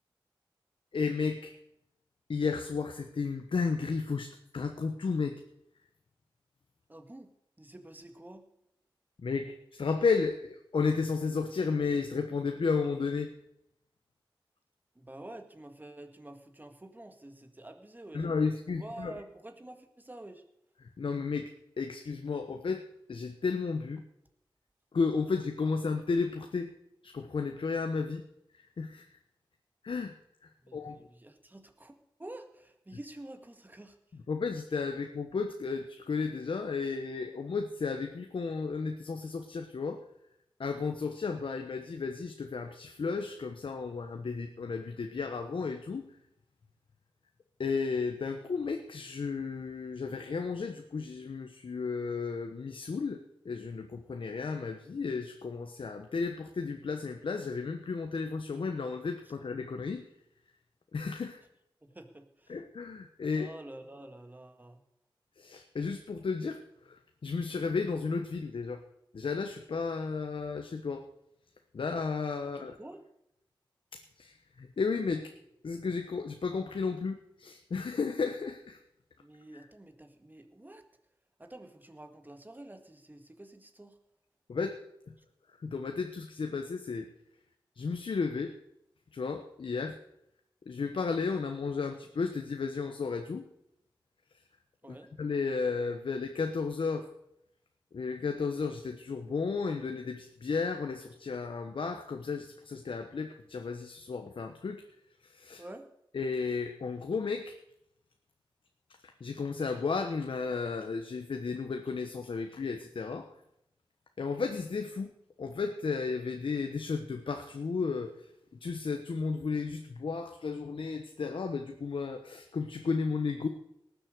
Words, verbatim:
Et mec, hier soir, c'était une dinguerie, faut que je te raconte tout, mec. Ah bon? Il s'est passé quoi? Mec, je te rappelle, on était censé sortir, mais il se répondait plus à un moment donné. Bah ouais, tu m'as fait, tu m'as foutu un faux plan, c'est- c'était abusé, wesh. Non, excuse-moi. Pourquoi, pourquoi tu m'as fait ça, wesh? Non, mais mec, excuse-moi. En fait, j'ai tellement bu que, en fait, j'ai commencé à me téléporter. Je comprenais plus rien à ma vie. Mais, En, mais attends, attends, quoi? Quoi? Mais qu'est-ce que tu me racontes encore? en fait, j'étais avec mon pote, euh, tu le connais déjà, et en mode, c'est avec lui qu'on on était censé sortir, tu vois. Avant de sortir, bah, il m'a dit, vas-y, je te fais un petit flush, comme ça, on, a bu des, on a bu des bières avant et tout. Et d'un coup, mec, je j'avais rien mangé, du coup, j'ai- je me suis euh, mis saoul et je ne comprenais rien à ma vie et je commençais à me téléporter d'une place à une place. J'avais même plus mon téléphone sur moi, il me l'a enlevé pour pas faire des conneries. Oh Et, là là là là. et juste pour te dire, je me suis réveillé dans une autre ville déjà. Déjà là, je suis pas chez toi. Là, Quoi? et oui, mec, c'est ce que j'ai co- j'ai pas compris non plus. Mais attends, mais t'as fait... Mais what? Attends, mais faut que tu me racontes la soirée, là, c'est c'est- c'est quoi cette histoire? En fait, dans ma tête, tout ce qui s'est passé, c'est je me suis levé, tu vois, hier. Je lui ai parlé, on a mangé un petit peu, je t'ai dit vas-y on sort et tout. Ouais. Les, euh, vers les quatorze heures, les quatorze heures j'étais toujours bon, il me donnait des petites bières, on est sorti à un bar, comme ça, c'est pour ça que je t'ai appelé pour te dire vas-y ce soir on fait un truc. Ouais? Et en gros mec, j'ai commencé à boire, il m'a, j'ai fait des nouvelles connaissances avec lui, et cetera. Et en fait ils étaient fous. En fait euh, il y avait des, des shots de partout, euh, tous, euh, tout le monde voulait juste boire toute la journée, et cetera. Bah, du coup moi, comme tu connais mon ego.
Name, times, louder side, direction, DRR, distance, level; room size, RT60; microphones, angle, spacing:
voice 1, 0.9-1.5 2.3-5.4 9.2-13.3 18.1-19.2 21.0-22.8 23.1-24.0 24.9-26.7 27.0-28.2 28.8-29.0 29.8-30.1 30.7-31.0 34.3-40.0 40.6-46.0 47.6-60.0 60.9-61.4 62.5-63.5 65.4-66.6 67.2-68.8 69.1-71.0 71.7-72.8 73.9-75.3 75.6-78.8 79.5-79.6 84.5-84.8 85.6-87.1 87.8-88.5 89.1-90.0 90.7-93.4 94.9-97.1 97.9-104.8 105.3-105.6 106.1-107.5 109.2-113.3 114.2-115.1 115.4-118.1 118.6-123.5, left 4 dB, 75° left, 5 dB, 1.2 m, -33 dB
voice 2, 6.9-7.3 7.6-8.5 15.0-18.3 18.8-20.4 30.6-31.9 32.2-34.0 61.8-62.5 63.4-64.8 72.6-73.0 79.2-80.8 81.4-84.0 94.8-95.1 105.6-105.9, right 1 dB, 20° right, 5 dB, 1.9 m, -48 dB
19.0 x 7.7 x 6.7 m, 0.79 s
wide cardioid pair, 80°, 9 cm